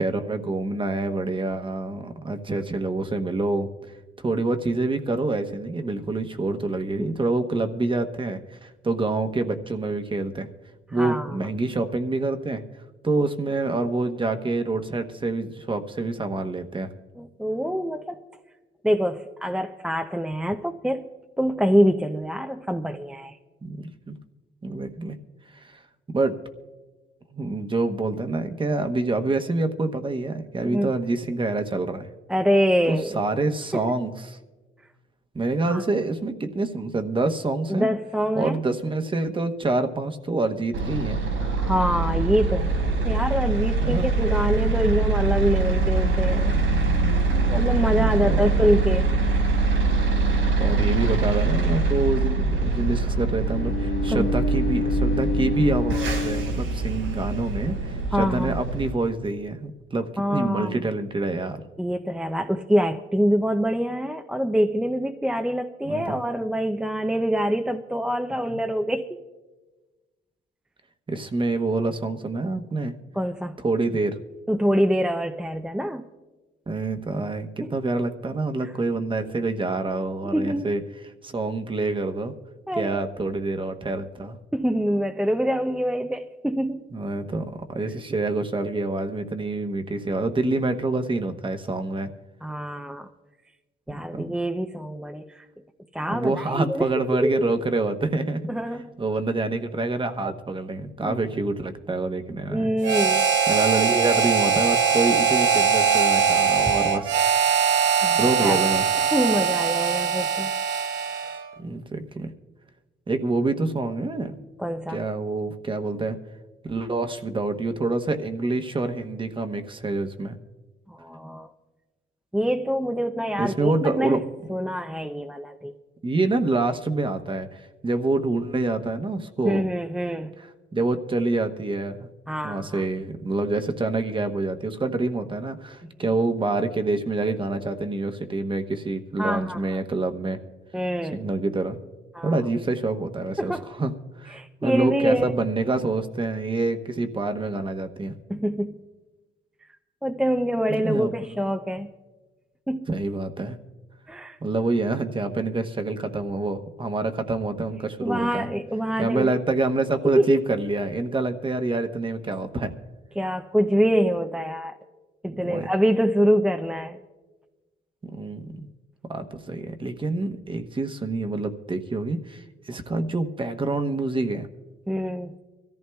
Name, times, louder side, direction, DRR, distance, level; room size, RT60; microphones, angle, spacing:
voice 1, 0.0-3.7 4.2-10.5 10.9-12.6 13.0-16.9 23.6-24.1 24.6-25.2 25.5-25.8 26.1-26.4 27.3-32.1 32.9-34.4 35.3-37.9 38.3-41.2 43.8-44.1 47.9-48.7 50.6-61.6 65.8-66.2 68.3-68.6 71.1-73.0 73.6-74.2 76.7-82.3 82.8-84.4 86.9-92.1 93.9-94.2 96.1-98.5 99.0-102.7 103.5-107.2 108.2-108.8 111.6-112.3 113.1-114.4 114.9-116.2 116.6-120.4 123.4-124.2 126.0-129.7 130.4-132.1 132.4-140.4 141.1-141.8 142.2-148.1 150.7-151.1 152.9-153.6 154.4-158.5 159.0-162.7 165.3-165.7 168.0-168.7 169.1-174.5, right 2 dB, 25° right, 7 dB, 1.0 m, -27 dB
voice 2, 10.9-11.4 17.2-18.2 18.8-21.1 21.4-23.4 30.7-30.9 32.3-33.2 33.7-33.8 35.6-35.8 37.7-38.6 41.5-42.7 43.0-46.6 47.5-49.1 54.1-54.3 58.1-58.6 60.2-60.8 61.8-69.1 73.2-73.6 74.5-76.1 77.6-77.7 78.6-78.7 80.2-80.7 82.7-83.0 84.5-86.9 92.4-93.1 93.9-95.4 95.9-96.9 97.2-97.3 98.5-98.9 101.0-101.2 102.5-103.2 106.7-106.8 108.0-108.6 109.0-110.5 111.3-111.4 114.6-115.0 120.9-121.5 122.3-124.2 124.5-125.7 129.4-130.3 132.3-132.8 139.2-139.8 140.7-141.2 142.1-142.4 143.4-143.7 144.3-145.4 148.3-148.8 150.0-151.9 152.7-152.9 154.1-154.4 158.0-159.4 160.1-160.2 163.2-164.7 165.2-167.0 174.9-175.3, equal, 5° right, 5 dB, 0.5 m, -25 dB
sound 1, 40.7-58.9, right 3 dB, 80° right, 5.4 m, -23 dB
Bowed string instrument, 53.3-57.4, left 5 dB, 45° left, 0.8 m, -29 dB
Harmonica, 102.8-111.5, right 6 dB, 65° right, 0.9 m, -21 dB
24.0 x 14.0 x 2.3 m, 1.2 s
cardioid pair, 90°, 20 cm